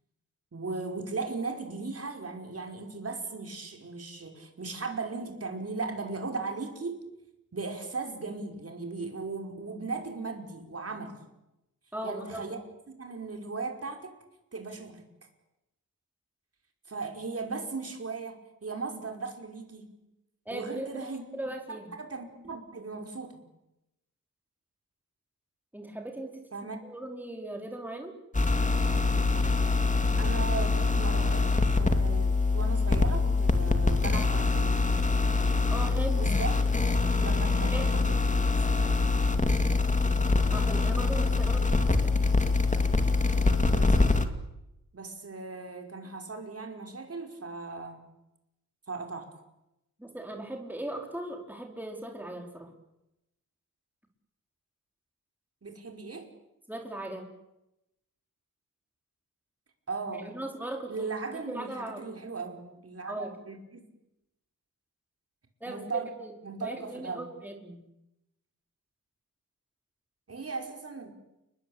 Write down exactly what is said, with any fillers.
و- وتلاقي ناتج ليها. يعني يعني انت بس مش مش مش حابه اللي انت بتعمليه، لا ده بيعود عليكي باحساس جميل يعني، بي و- وبناتج مادي وعملي. اه يعني تخيلي بالظبط. اساسا ان الهوايه بتاعتك تبقى شغلك. فهي بس مش هوايه، هي مصدر دخل ليكي. ايوه كل وغير كده هي كده بقى فيها. حاجه بتعمليها بتبقي مبسوطه. انت حبيتي انت فاهمه. تتمرني رياضه معينه؟ انا بتمرن كنت وانا صغيره كنت بلعب كاراتيه اه حلو. وسباحه. لما كبرت حلو. بطلت السباحه. اه حلو، انا برضه نفسي اجرب السباحه. الله يخليك. بس آه، كان حصل لي يعني مشاكل ف فقطعته. بس انا بحب ايه اكتر، بحب سواقه العجل صراحه. بتحبي ايه؟ سواقه العجل. يعني اه. وانا صغيره كنت العجل بسوق من العجل الحاجات على طول. الحلوه قوي، العجل اه لذيذ. لا بس هي منطلق كانت هوايه منطلقه في جميله قوي في الاول. حياتنا. هي اساسا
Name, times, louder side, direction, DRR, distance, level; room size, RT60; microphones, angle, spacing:
voice 1, 0.5-7.1 7.5-11.2 12.0-12.6 12.9-14.1 14.5-15.0 16.9-19.9 20.5-21.2 21.7-23.4 26.5-26.8 30.2-34.7 36.2-36.6 37.2-38.7 43.3-44.2 44.9-48.0 48.9-49.3 55.6-56.3 59.9-60.3 60.9-63.8 65.7-66.1 66.4-67.3 70.3-71.1, right 4 dB, 45° right, 3 dB, 5.2 m, -37 dB
voice 2, 11.9-12.4 20.4-21.1 21.3-21.9 25.7-26.5 26.8-28.1 35.7-36.2 37.7-37.9 40.5-42.2 50.0-52.7 56.7-57.3 60.2-61.0 61.3-62.2 63.1-63.3 65.6-66.3 66.6-67.8, right 1 dB, 5° right, 2 dB, 4.8 m, -38 dB
sound 1, 28.3-44.3, left 3 dB, 20° left, 2.6 m, -24 dB
29.5 x 22.0 x 8.8 m, 0.90 s
wide cardioid pair, 105°, 33 cm